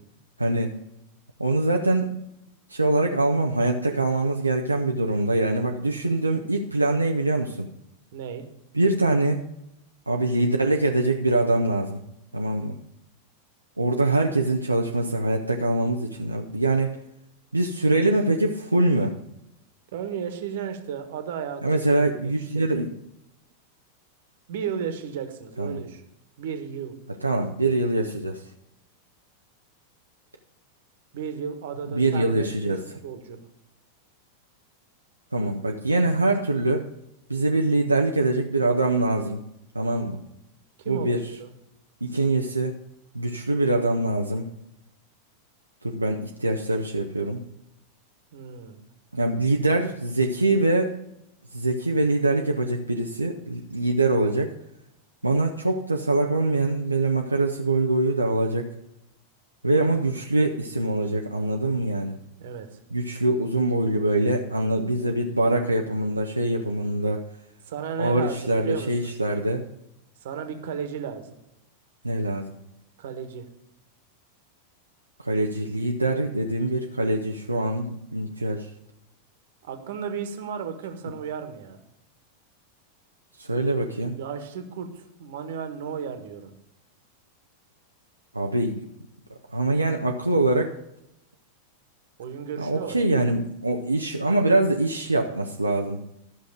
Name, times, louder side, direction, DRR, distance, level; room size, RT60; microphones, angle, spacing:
voice 1, 0.4-0.7 1.4-2.1 2.7-7.7 8.7-9.4 10.1-12.0 12.3-12.8 13.8-16.9 17.5-19.1 21.6-22.9 25.6-25.8 27.2-28.4 31.9-32.8 35.3-36.8 37.3-39.4 39.7-40.2 40.9-41.2 42.0-42.7 43.1-44.5 45.8-47.4 49.1-51.0 51.5-54.5 55.2-58.7 59.6-62.2 62.9-67.2 68.0-69.6 72.0-72.5 75.2-78.7 83.4-84.2 88.3-88.8 89.5-90.7 92.6-96.0, right 2 dB, 85° right, 2 dB, 0.7 m, -24 dB
voice 2, 8.1-8.4 19.9-22.3 22.7-22.9 24.5-26.0 26.4-27.0 31.1-32.7 33.0-33.4 40.8-41.5 48.3-48.8 62.4-62.8 67.6-69.1 70.2-71.3 73.0-73.5 79.6-81.8 84.1-86.5 92.2-93.1, right 7 dB, 55° right, 7 dB, 1.5 m, -34 dB
13.0 x 6.3 x 5.0 m, 0.83 s
figure-of-eight pair, 90°, 0 cm